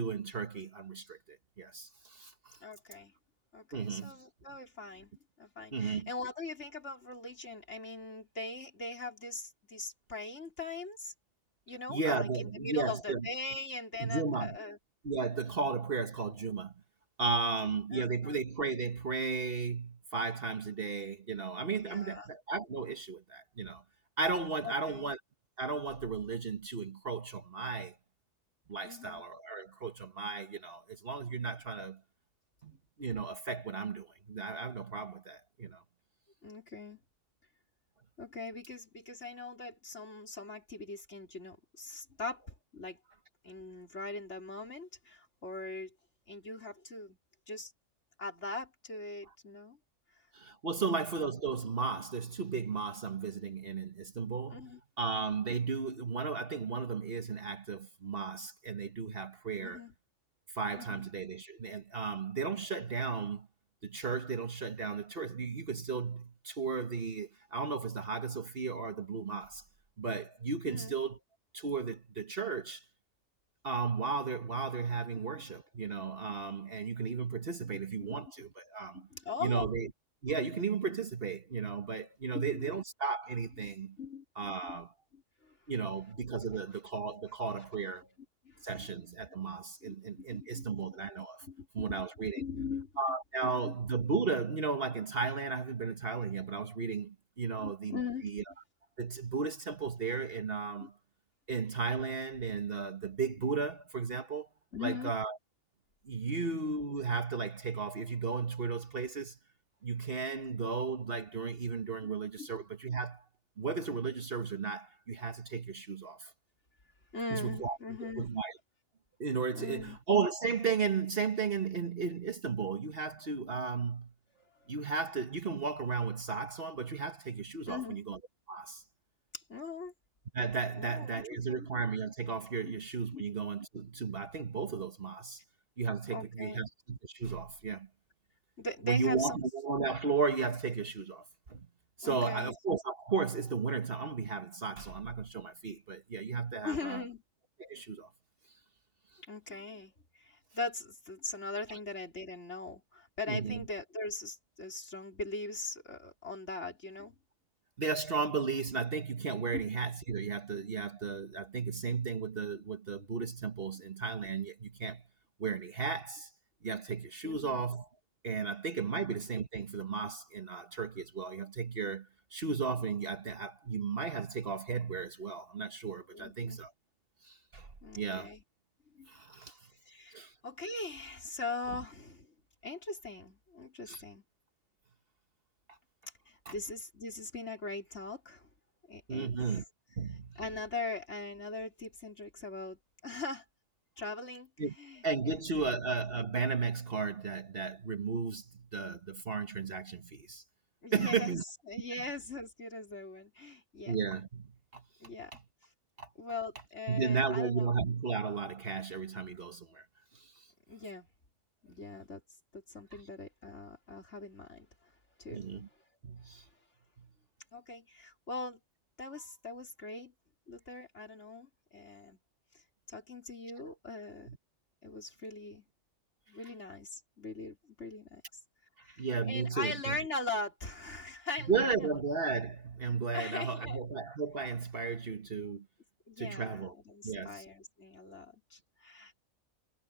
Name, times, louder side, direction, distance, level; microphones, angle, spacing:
voice 1, 0.0-2.6 3.7-4.2 5.7-6.1 11.9-13.3 14.0-14.6 15.0-16.7 17.2-23.8 24.2-25.2 25.6-28.0 28.7-32.0 32.6-35.8 50.3-59.8 60.5-63.5 63.8-69.6 70.0-71.2 71.5-72.8 73.6-79.1 79.4-79.9 80.2-84.0 84.4-84.9 85.7-88.1 88.6-91.5 91.7-92.4 93.0-98.4 99.0-100.9 101.5-104.5 104.8-105.4 106.0-109.4 109.8-113.2 113.6-116.3 117.3-117.8 118.2-118.5 119.2-124.1 124.7-128.2 128.5-128.8 130.3-135.4 135.8-137.9 138.8-141.2 141.5-141.7 142.0-147.0 147.6-148.1 151.7-151.8 153.3-153.7 157.8-165.0 165.4-166.3 166.6-167.9 168.2-176.7 177.2-177.7 177.9-178.3 179.1-179.6 180.1-180.3 181.7-181.8 183.9-184.0 185.7-185.8 186.4-186.5 189.1-189.6 190.0-190.4 194.6-194.8 195.0-200.4 200.9-201.4 202.0-202.1 203.8-204.8 205.3-205.4 206.0-206.1 206.9-209.8 210.1-210.5 215.3-215.7 216.0-216.4 217.0-217.1 224.3-224.4 228.9-230.0 231.4-235.7 236.2-236.7 237.0-237.4, right 5 dB, 50° right, 1.5 m, -34 dB
voice 2, 2.6-3.1 3.5-5.1 5.4-11.1 11.7-14.8 17.9-18.4 21.7-22.3 24.6-25.1 28.8-29.2 36.4-37.0 38.2-42.4 42.7-43.0 43.4-45.9 46.3-47.2 47.5-47.7 48.2-49.8 50.8-51.0 54.5-54.8 59.6-59.9 60.7-61.0 70.6-71.0 78.1-78.2 78.9-79.7 82.2-82.7 83.6-84.8 85.1-85.5 88.4-88.9 89.8-90.9 91.4-92.0 92.4-92.9 93.6-93.7 97.6-98.3 100.8-100.9 104.7-105.1 112.4-112.5 117.1-118.3 119.5-120.0 124.6-124.7 127.7-128.0 129.3-129.9 130.8-131.8 132.7-132.8 133.1-133.2 136.1-136.7 138.6-139.4 142.0-142.5 146.6-147.2 149.3-149.9 150.2-157.2 159.5-159.7 167.2-167.6 168.9-169.1 176.1-176.6 177.8-178.4 178.9-179.1 179.9-182.3 182.6-184.2 186.3-188.5 188.9-189.6 190.4-193.4 194.0-194.5 194.8-195.8 200.8-201.4 201.7-204.0 205.0-205.3 206.2-207.7 210.7-211.1 211.6-212.2 212.5-214.7 215.2-215.4 217.5-218.6 219.0-220.1 220.5-222.2 222.9-224.3 224.8-225.6 226.3-228.2 228.8-229.0 229.3-231.7 233.1-233.8 236.1-239.2, left 3 dB, 60° left, 4.6 m, -41 dB
omnidirectional pair, 1.4 m